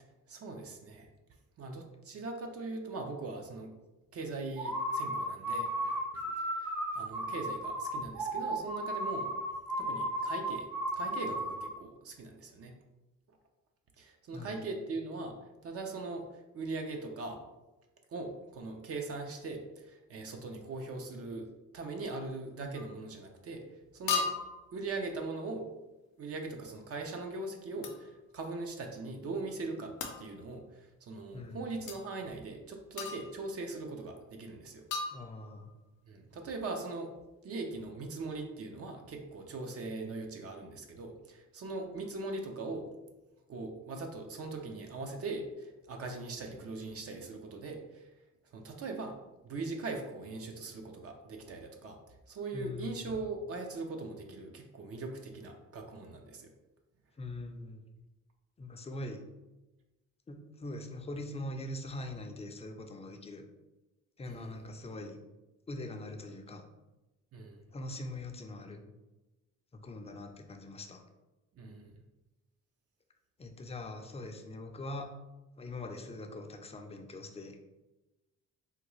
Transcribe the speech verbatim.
そうですね。まあどちらかというと、まあ僕はその経済専攻なんで、あの経済が好きなんですけど、その中でも特に会計、会計学が結構好きなんですよね。その会計っていうのは、ただその売上とかをこの計算して、えー、外に公表するためにあるだけのものじゃなくて、その売り上げたものを、売上とかその会社の業績を株主たちにどう見せるかっていうのを、その法律の範囲内でちょっとだけ調整することができるんですよ。うん、例えばその利益の見積もりっていうのは結構調整の余地があるんですけど、その見積もりとかをこうわざとその時に合わせて赤字にしたり黒字にしたりすることで、その例えば V 字回復を演出することができたりだとか、そういう印象を操ることもできる結構魅力的な学問なんですよ。うん、なんかすごい、そうですね、法律の許す範囲内でそういうこともできるっていうのはなんかすごい腕が鳴るというか、うん、楽しむ余地のある学問だなって感じました。うん、えっとじゃあそうですね、僕は今まで数学をたくさん勉強して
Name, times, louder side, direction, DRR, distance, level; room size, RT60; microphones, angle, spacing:
voice 1, 0.3-1.1 1.6-3.7 4.1-9.3 9.8-10.7 10.9-12.7 14.0-15.3 15.6-17.4 18.1-21.5 21.7-23.6 23.9-24.3 24.7-25.7 26.2-34.8 36.1-37.1 37.4-42.9 43.5-48.1 48.5-49.1 49.4-52.0 52.3-56.5 64.2-64.6 67.3-67.6 71.6-71.9, right 3 dB, 50° right, 3 dB, 0.6 m, -40 dB
sound 1, 4.5-11.7, right 1 dB, 80° right, 1.1 m, -35 dB
sound 2, 22.7-23.0 24.1-24.7 27.8-28.1 30.0-30.3 31.9-32.0 33.0-33.5 34.9-35.7, left 5 dB, 85° left, 0.6 m, -35 dB
voice 2, 35.1-35.7 52.5-53.0 57.2-57.8 58.6-59.2 60.3-63.4 64.2-65.2 65.7-66.6 67.7-68.9 69.7-71.0 73.4-75.1 75.6-77.6, left 1 dB, 20° left, 5 dB, 0.4 m, -42 dB
3.5 x 2.3 x 3.1 m, 1.0 s
cardioid pair, 90°, 30 cm